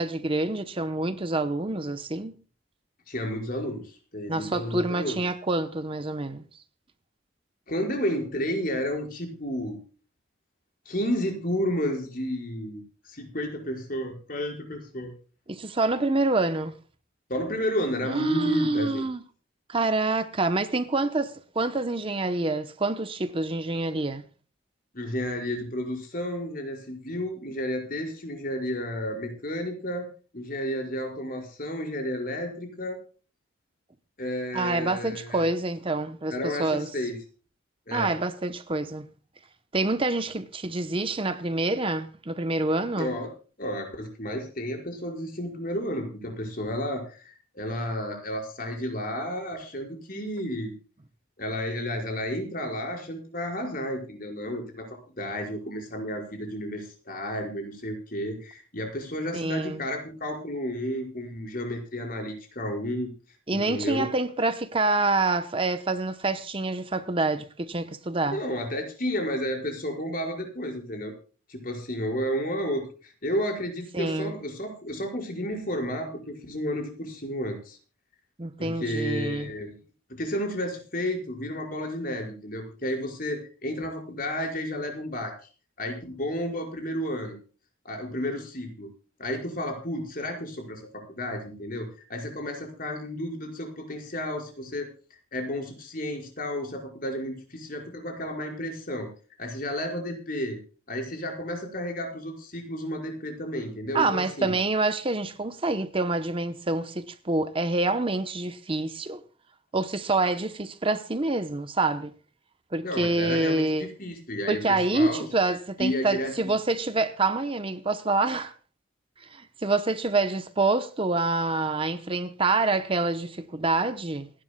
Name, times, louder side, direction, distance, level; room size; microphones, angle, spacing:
voice 1, 0.0-2.4 4.3-6.4 15.5-16.7 18.1-19.2 19.7-24.2 34.5-36.9 37.9-39.1 39.7-43.1 59.3-59.8 63.5-68.4 73.9-74.3 78.4-79.5 103.9-109.2 109.7-112.1 112.7-113.9 114.5-118.5 119.2-124.3, right 2 dB, 25° right, 0.8 m, -27 dB
voice 2, 3.1-5.2 7.7-9.8 10.8-15.1 17.3-19.0 24.9-30.1 30.3-33.0 34.2-35.5 36.3-37.2 37.9-38.1 43.0-43.3 43.6-50.7 51.4-63.1 63.5-64.1 68.3-71.1 71.5-77.8 78.6-79.8 80.1-85.3 85.8-87.4 87.8-88.9 89.2-94.9 95.3-99.1 99.4-100.6 100.9-104.5 112.8-115.3 115.8-116.5, equal, 45° left, 5.1 m, -32 dB
27.5 x 11.5 x 2.2 m
head